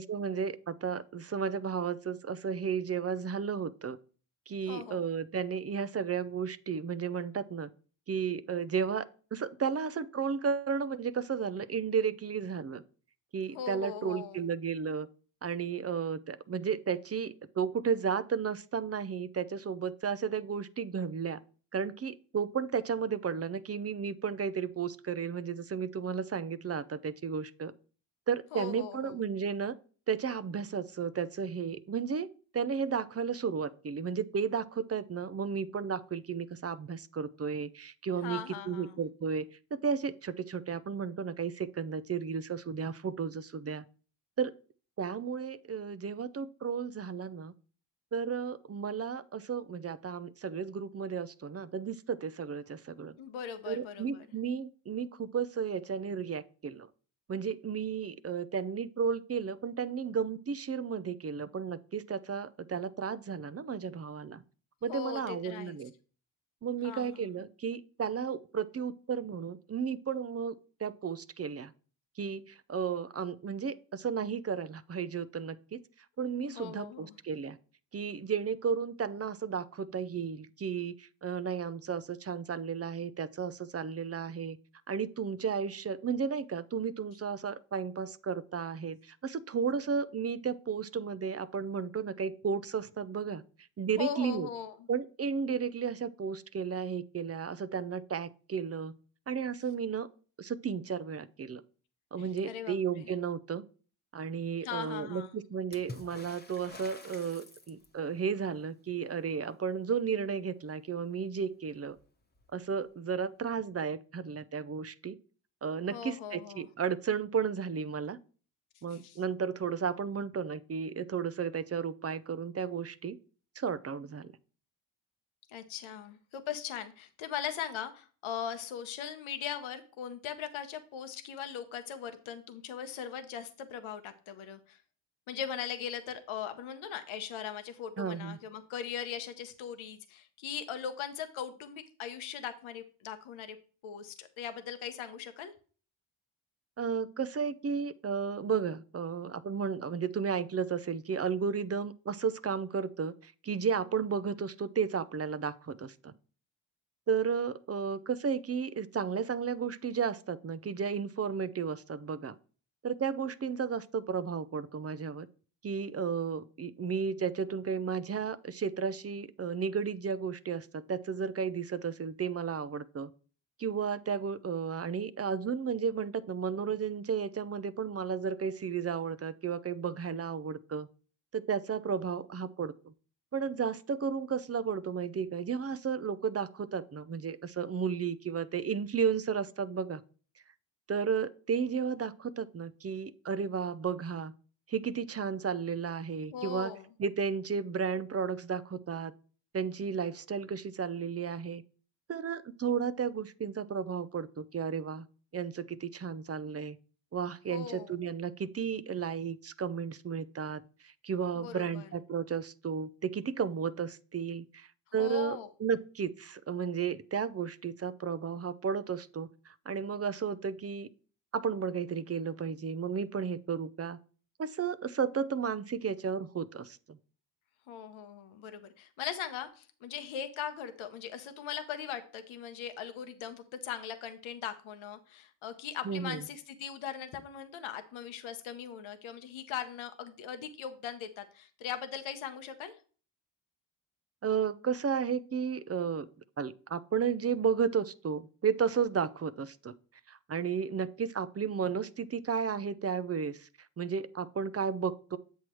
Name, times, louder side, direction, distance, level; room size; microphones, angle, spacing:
voice 1, 0.0-4.0 4.5-7.7 8.1-9.1 9.3-12.8 13.3-15.1 15.4-21.4 21.7-27.7 28.3-29.7 30.1-32.3 32.5-38.4 38.7-43.8 44.4-44.5 45.0-47.5 48.1-53.1 53.7-56.9 57.3-64.4 64.8-65.9 66.6-70.5 70.8-71.7 72.2-75.8 76.2-77.6 77.9-84.6 84.9-93.4 93.8-94.5 94.9-98.9 99.3-100.1 100.4-101.6 102.1-103.6 104.1-112.0 112.5-115.2 115.6-118.2 118.8-123.2 123.6-124.3 138.0-138.4 146.8-156.1 157.1-162.4 162.8-165.3 165.6-173.1 173.6-180.9 181.3-182.9 183.3-190.0 190.9-194.3 194.7-196.7 197.0-199.1 199.5-201.6 202.1-205.1 205.3-206.8 207.1-220.9 221.3-224.0 224.4-227.0 235.8-236.2 244.2-246.1 246.4-249.7 250.1-253.5 253.8-255.2, right 6 dB, 30° right, 0.5 m, -33 dB
voice 2, 4.7-5.0 13.5-14.4 28.5-29.2 38.2-39.0 53.2-54.3 64.9-65.8 66.8-67.2 76.5-77.2 94.0-94.7 102.2-102.8 104.6-105.3 115.9-116.7 118.9-119.2 125.5-134.8 135.3-143.6 143.8-145.5 196.3-196.9 207.5-207.9 211.4-211.9 214.9-215.5 227.7-242.7, left 8 dB, 75° left, 0.9 m, -40 dB
Water / Splash splatter, 105.7-108.1 111.4-111.5 111.7-112.5 113.6-113.7, left 2 dB, 20° left, 1.1 m, -48 dB
8.1 x 6.3 x 3.0 m
supercardioid pair, 50°, 48 cm